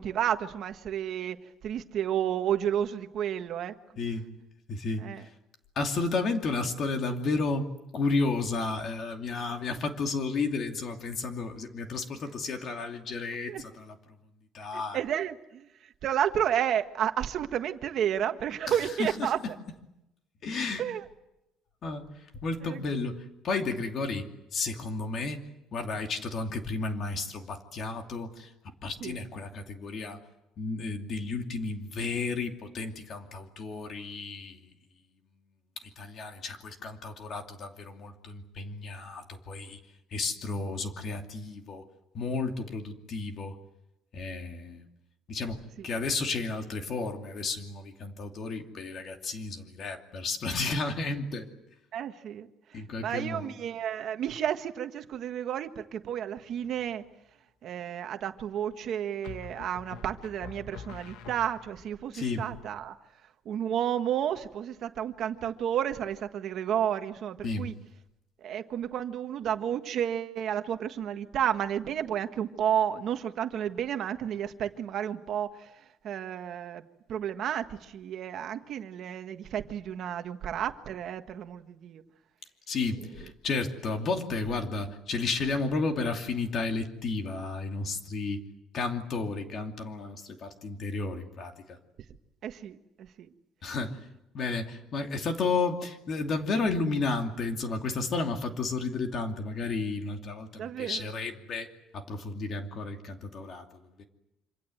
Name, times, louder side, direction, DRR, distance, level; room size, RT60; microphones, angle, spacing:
voice 1, 0.0-1.4 1.6-3.7 5.0-5.2 13.5-13.6 14.9-15.7 16.0-19.4 20.8-21.0 22.6-23.0 29.0-29.2 45.8-45.9 51.9-52.5 53.0-57.0 57.6-62.9 63.4-67.7 68.4-75.7 76.0-76.8 77.1-82.0 92.4-93.3 100.6-101.1, right 9 dB, 45° right, 8 dB, 1.5 m, -31 dB
voice 2, 4.7-5.1 5.8-7.7 7.9-14.0 14.5-15.0 18.7-19.5 20.4-20.8 21.8-22.1 22.4-25.4 25.7-28.5 28.8-30.2 30.6-34.6 36.0-39.8 40.1-41.8 42.1-43.5 44.1-44.8 45.3-51.5 52.7-53.6 62.1-62.4 67.4-67.7 82.7-88.4 88.7-91.8 93.6-94.0 94.3-103.7 104.0-104.1, left 3 dB, 35° left, 4 dB, 2.7 m, -32 dB
sound 1, 56.6-57.1 59.2-61.9, left 6 dB, 80° left, 1.7 m, -46 dB
27.0 x 26.5 x 7.9 m, 0.90 s
cardioid pair, 180°, 0 cm